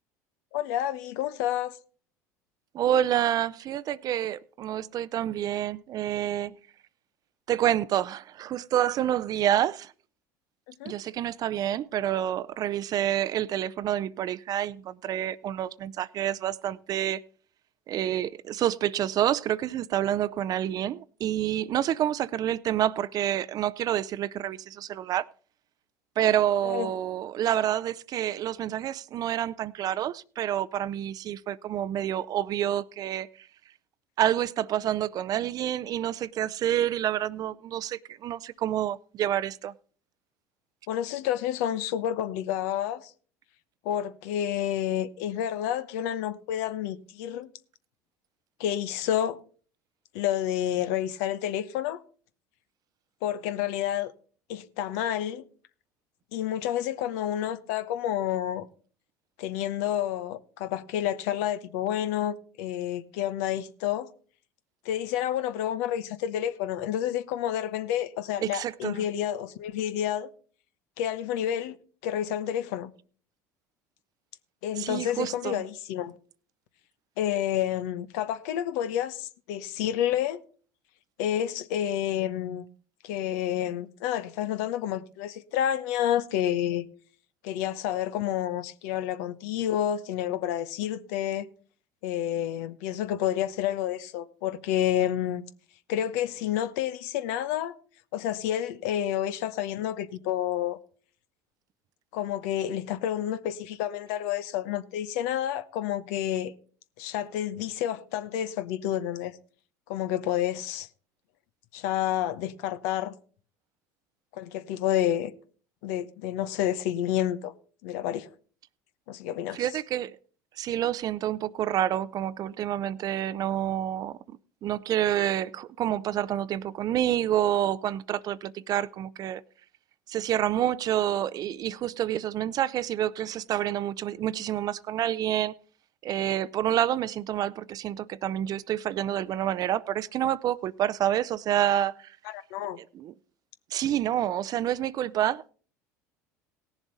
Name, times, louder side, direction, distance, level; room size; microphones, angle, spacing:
voice 1, 0.5-1.8 10.7-10.9 26.6-26.9 40.9-43.1 43.8-47.5 48.6-49.4 50.1-52.0 53.2-54.1 54.5-55.4 56.3-58.7 59.4-64.1 64.8-70.3 71.0-71.8 72.0-72.9 74.6-76.1 77.2-80.4 81.2-82.7 83.0-86.8 87.4-91.5 92.0-95.4 95.9-97.7 98.1-100.8 102.1-106.5 107.0-109.3 109.9-110.9 111.7-113.1 114.3-115.3 115.8-117.5 117.8-118.3 119.1-119.6 142.2-142.8, left 11 dB, 70° left, 0.9 m, -29 dB
voice 2, 2.7-6.5 7.5-9.9 10.8-17.2 17.9-25.3 26.2-33.3 34.2-39.7 68.4-69.0 74.8-75.6 119.5-120.2 120.6-124.2 124.6-129.4 130.1-135.5 136.0-142.2 142.9-143.1 143.7-145.5, right 11 dB, 45° right, 0.5 m, -28 dB
17.5 x 7.2 x 4.0 m
hypercardioid pair, 75°, 9 cm